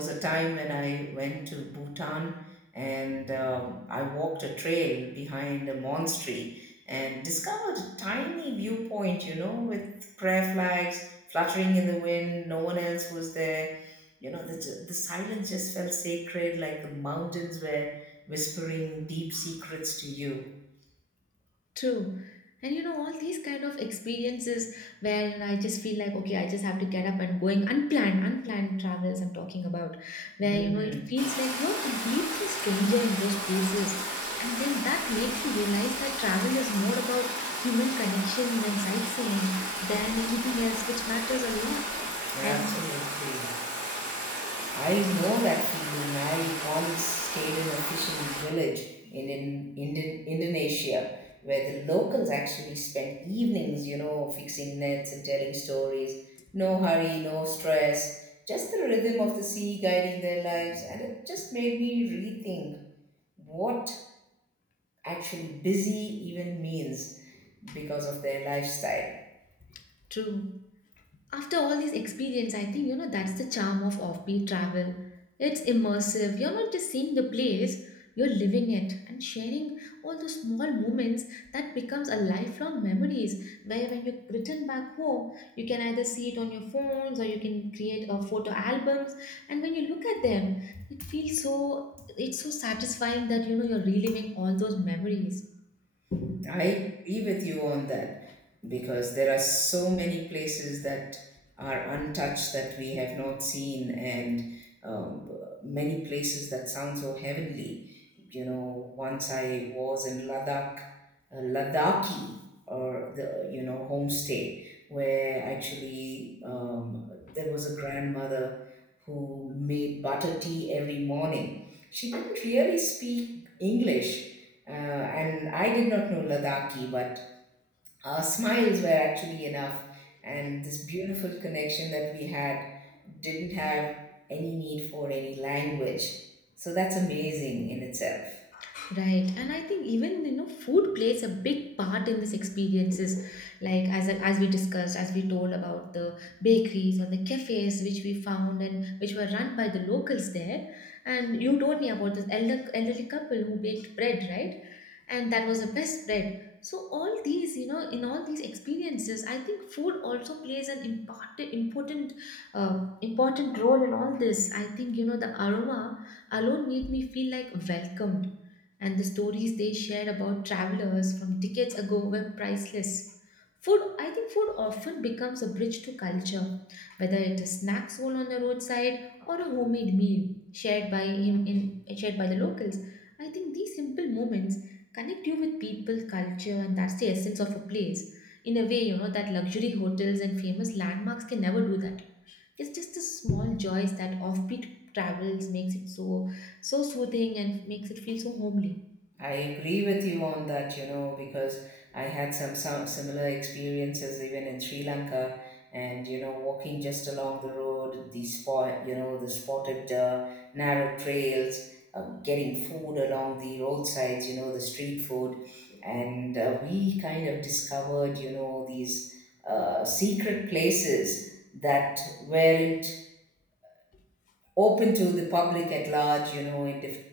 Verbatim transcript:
was a time when I went to Bhutan and um, I walked a trail behind a monastery and discovered a tiny viewpoint, you know, with prayer flags fluttering in the wind. No one else was there. You know, the, the silence just felt sacred, like the mountains were whispering deep secrets to you. True. And you know, all these kind of experiences where I just feel like, okay, I just have to get up and going unplanned, unplanned travels I'm talking about, where, you know, it Hmm. feels like you're a completely stranger in those places. And then that makes you realize that travel is more about human connection and sightseeing than anything else, which matters a lot. And Absolutely. I know that feeling. I once stayed in a fishing village in, in, Indo- Indonesia where the locals actually spent evenings, you know, fixing nets and telling stories. No hurry, no stress, just the rhythm of the sea guiding their lives. And it just made me rethink what actually busy even means because of their lifestyle. true. After all this experience, I think, you know, that's the charm of offbeat travel. It's immersive. You're not just seeing the place, you're living it and sharing all those small moments that becomes a lifelong memories where when you return back home, you can either see it on your phones or you can create a photo albums, and when you look at them, it feels so it's so satisfying that you know you're reliving all those memories. I agree with you on that because there are so many places that are untouched that we have not seen, and um, many places that sound so heavenly. You know, once I was in Ladakh, uh, Ladakhi, or the you know homestay, where actually um, there was a grandmother who made butter tea every morning. She didn't really speak English, uh, and I did not know Ladakhi, but our smiles were actually enough, and this beautiful connection that we had didn't have any need for any language. So that's amazing in itself. Right, and I think even you know food plays a big part in this experiences. Like as as we discussed, as we told about the bakeries or the cafes which we found and which were run by the locals there. And you told me about this elder elderly couple who baked bread, right? And that was the best bread. So all these, you know, in all these experiences, I think food also plays an important important uh, important role in all this. I think you know the aroma alone made me feel like welcomed, and the stories they shared about travelers from decades ago were priceless. Food, I think food often becomes a bridge to culture, whether it is snacks sold on the roadside or a homemade meal shared by him in shared by the locals. I think these simple moments connect you with people, culture, and that's the essence of a place. In a way, you know, that luxury hotels and famous landmarks can never do that. It's just the small joys that offbeat travels makes it so so soothing and makes it feel so homely. I agree with you on that, you know, because I had some, some similar experiences even in Sri Lanka, and you know, walking just along the road, the spot, you know, the spotted uh, narrow trails, uh, getting food along the roadsides, you know, the street food, and uh, we kind of discovered, you know, these uh, secret places that weren't open to the public at large, you know, in different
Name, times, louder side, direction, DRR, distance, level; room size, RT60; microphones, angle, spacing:
voice 1, 0.0-2.4 2.7-9.9 10.2-11.0 11.3-20.5 30.4-31.1 42.3-43.5 43.8-43.9 44.7-56.2 56.5-58.1 58.5-62.8 63.4-64.0 65.0-69.2 96.4-96.7 97.0-98.3 98.6-101.1 101.6-110.9 111.3-112.4 112.7-118.5 119.1-121.5 121.9-123.2 123.6-124.2 124.7-127.1 128.0-132.6 133.1-133.9 134.3-136.1 136.6-138.4 199.2-211.6 211.9-219.0 219.4-223.0 224.6-227.0, equal, 10° right, -1 dB, 0.7 m, -30 dB
voice 2, 21.8-22.4 22.6-41.8 42.4-42.7 67.7-67.8 70.1-70.5 71.3-75.1 75.4-77.8 78.2-90.7 91.1-95.4 96.1-96.4 138.6-156.3 156.6-168.3 168.8-173.0 173.6-184.5 184.9-192.0 192.3-194.7 194.9-198.7 215.7-215.8, left 2 dB, 45° left, 6 dB, 0.4 m, -30 dB
Stream, 31.2-48.4, right 1 dB, 45° right, 0.8 m, -34 dB
4.5 x 2.4 x 4.2 m, 0.87 s
head